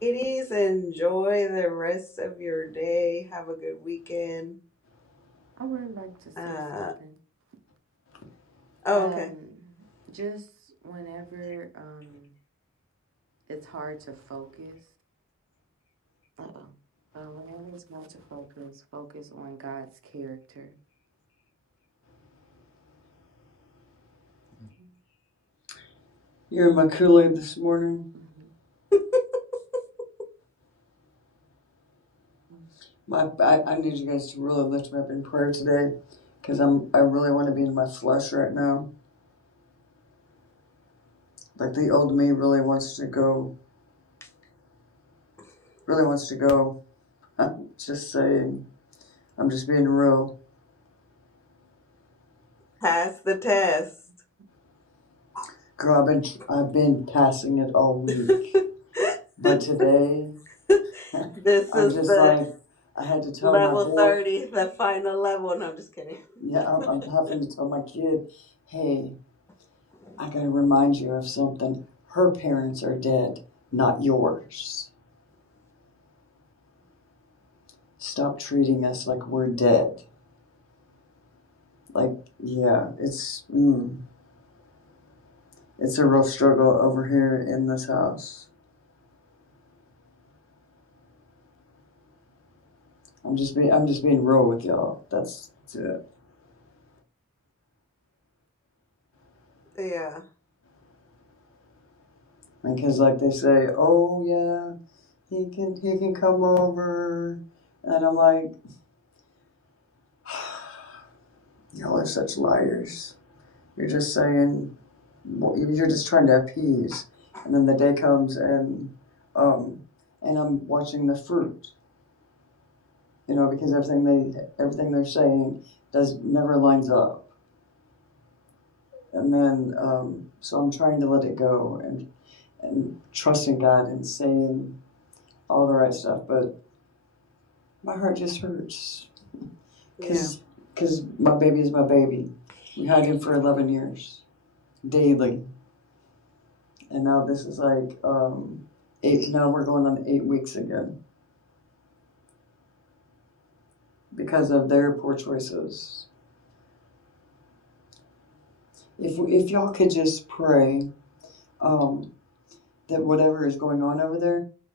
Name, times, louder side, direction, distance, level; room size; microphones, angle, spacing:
voice 1, 0.0-4.6 6.4-6.9 8.8-9.3 28.9-29.4 29.7-29.8 52.8-53.9 55.3-55.5 58.1-58.7 58.9-59.2 59.4-59.6 60.7-62.3 63.4-66.2 66.5-66.6 70.0-70.2 99.8-100.2 116.9-117.0 117.3-117.5 140.0-140.3 142.6-142.8, left 2 dB, 15° left, 0.4 m, -25 dB
voice 2, 5.6-7.2 8.9-10.5 10.8-12.3 13.5-14.8 16.4-16.7 17.1-19.9 20.1-20.8 28.1-28.5 32.5-32.7, right 5 dB, 75° right, 0.4 m, -39 dB
voice 3, 26.5-28.0 33.1-35.9 36.4-38.9 41.6-43.5 45.9-46.7 47.4-47.5 47.8-48.6 49.4-50.3 55.4-55.5 55.8-58.3 59.4-60.3 61.1-61.2 61.7-62.4 62.9-64.1 66.4-68.2 68.7-69.1 70.2-71.8 72.1-73.3 73.7-74.9 78.0-79.9 81.9-82.1 82.4-84.0 85.8-88.4 93.2-96.0 102.6-104.7 105.3-107.4 107.8-108.5 110.3-111.0 111.7-113.1 113.8-114.7 115.2-117.0 117.4-118.9 119.3-119.8 120.2-121.5 123.3-125.5 125.9-127.2 128.9-132.0 132.6-132.9 133.1-134.7 135.5-136.5 137.8-139.1 140.0-140.4 140.8-142.3 142.8-144.2 144.8-145.5 146.9-148.6 149.0-151.0 154.1-156.0 159.0-160.9 161.6-162.1 162.9-164.4, left 3 dB, 85° left, 0.6 m, -22 dB
2.1 x 2.1 x 3.1 m
head